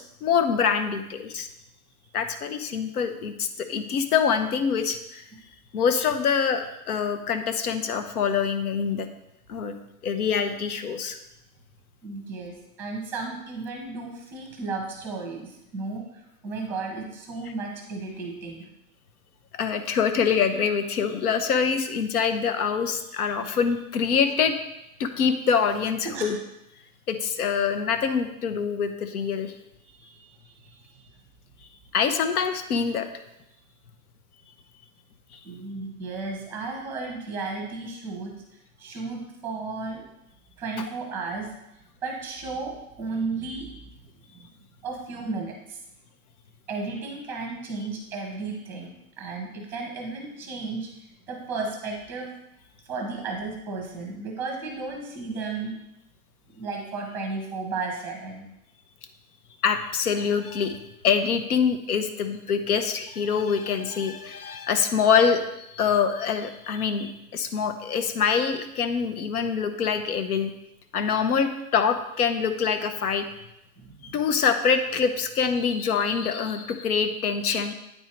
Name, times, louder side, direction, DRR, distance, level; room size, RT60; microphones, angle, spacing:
voice 1, 0.0-1.5 2.1-5.2 5.7-9.1 9.5-9.7 10.0-11.2 19.5-24.6 25.0-26.4 27.1-29.5 31.9-33.1 35.3-35.4 59.6-60.8 61.0-70.5 70.9-73.2 74.0-77.7, left 6 dB, 75° left, 8 dB, 1.0 m, -25 dB
voice 2, 12.0-12.5 12.8-18.6 26.0-26.3 29.8-31.1 35.4-38.3 38.8-40.0 40.6-41.5 42.0-43.9 44.3-44.5 44.8-45.8 46.7-48.9 49.2-52.3 52.9-55.8 56.5-58.5 73.8-74.1, right 3 dB, 5° right, 0 dB, 0.8 m, -34 dB
9.1 x 4.5 x 4.5 m, 0.87 s
hypercardioid pair, 170°, 45 cm